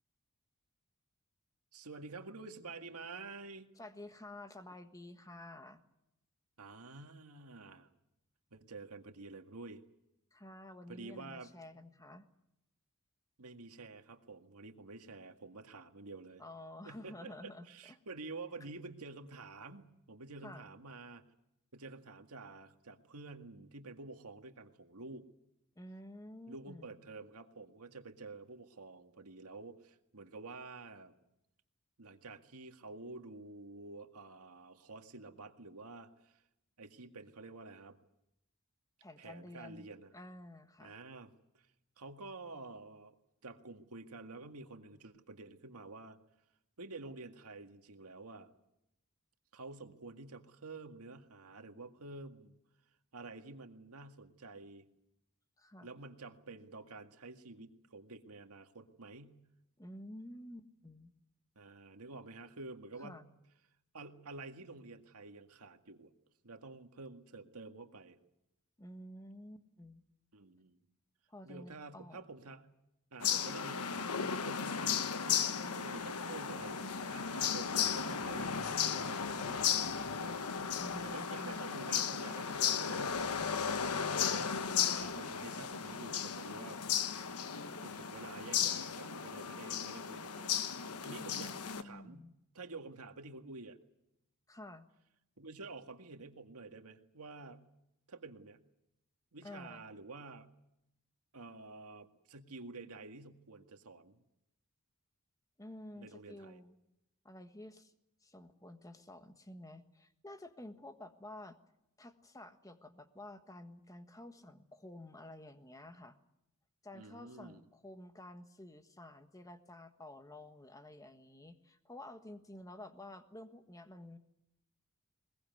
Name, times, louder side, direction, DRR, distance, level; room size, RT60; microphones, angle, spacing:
voice 1, 1.7-3.7 6.6-7.9 8.5-9.8 10.9-11.5 13.4-16.4 16.8-17.3 17.7-21.3 21.7-25.3 26.5-31.1 32.0-36.4 36.8-38.0 39.2-40.1 40.8-41.7 42.0-43.1 43.4-46.2 46.8-48.5 49.5-52.5 53.1-54.8 55.8-59.4 61.6-63.3 63.9-66.1 66.4-68.2 70.3-70.8 71.5-72.7 73.1-74.6 75.2-80.3 80.6-80.7 81.0-86.8 87.8-92.3 92.6-93.8 95.4-97.6 98.1-98.6 99.3-100.5 101.3-104.2 106.0-106.6 116.9-117.6, right 3 dB, 80° right, 6 dB, 1.9 m, -49 dB
voice 2, 3.8-5.8 10.3-12.2 16.4-18.0 20.4-20.6 25.7-26.9 39.0-39.9 40.1-40.9 55.6-55.9 59.8-61.1 63.0-63.3 68.8-70.0 71.3-72.2 80.8-81.8 91.3-92.3 94.5-94.9 99.4-99.8 105.6-106.8 107.2-107.9 108.2-111.6 112.0-116.2 116.8-124.2, left 1 dB, 15° left, 9 dB, 1.4 m, -51 dB
sound 1, 73.2-91.8, left 7 dB, 85° left, 1.2 m, -35 dB
21.5 x 21.0 x 9.5 m, 0.85 s
head